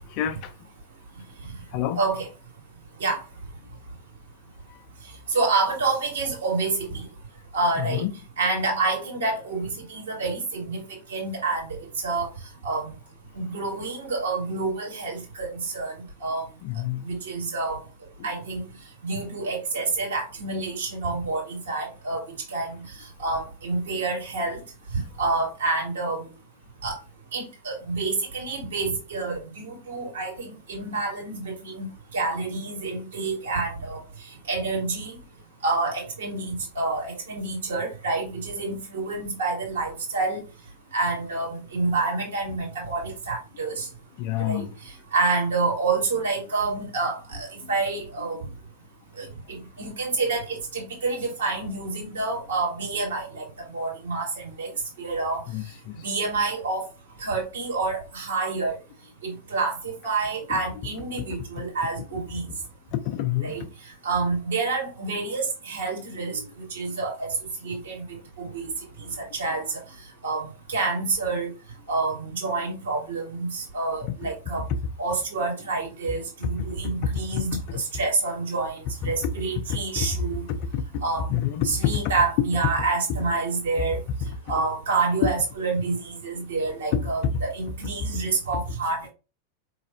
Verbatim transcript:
Here. Hello. Okay, yeah. So our topic is obesity, uh, right? Mm-hmm. And I think that obesity is a very significant and it's a um, growing uh, global health concern, um, uh, Mm-hmm. which is, uh, I think, due to excessive accumulation of body fat, uh, which can um, impair health, uh, and um, uh, it uh, basically base uh, due to I think imbalance between calories intake and uh, energy uh, expenditure, uh, expenditure, right, which is influenced by the lifestyle and um, environment and metabolic factors, Yeah. right, and uh, also like um, uh, if I um, it, you can say that it's typically defined using the uh, B M I, like the body mass index, where uh, Yes. Yes. B M I of thirty or higher, it classify an individual as obese, Mm-hmm. right? Um, there are various health risks which is uh, associated with obesity, such as um, cancer, um, joint problems, uh, like uh, osteoarthritis due to increased stress on joints, respiratory issue, um, Mm-hmm. sleep apnea, asthma is there, uh, cardiovascular diseases there, like um, the increased risk of heart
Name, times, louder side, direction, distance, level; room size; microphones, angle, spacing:
voice 1, 1.9-2.3 3.0-3.2 5.3-7.1 7.5-8.0 8.4-10.8 11.1-11.8 12.0-12.3 12.6-12.9 13.3-16.5 17.0-17.8 18.2-18.6 19.0-24.6 25.2-26.3 26.8-27.0 27.3-34.0 34.5-35.2 35.6-40.4 40.9-43.9 44.4-48.4 49.2-54.7 55.0-55.4 56.0-56.9 57.2-58.8 59.2-62.4 63.4-67.4 67.6-68.7 69.0-69.8 70.2-71.5 71.9-74.7 75.0-80.5 81.0-81.3 81.6-84.0 84.5-89.1, right 3 dB, 65° right, 1.9 m, -28 dB
voice 2, 7.8-8.1 16.6-17.0 44.2-44.7 55.5-55.6 63.1-63.5 77.3-77.4 79.0-79.1 79.7-79.8 80.7-80.8 81.3-81.7, left 12 dB, 45° left, 0.4 m, -27 dB
4.7 x 3.1 x 2.5 m
figure-of-eight pair, 90°, 0 cm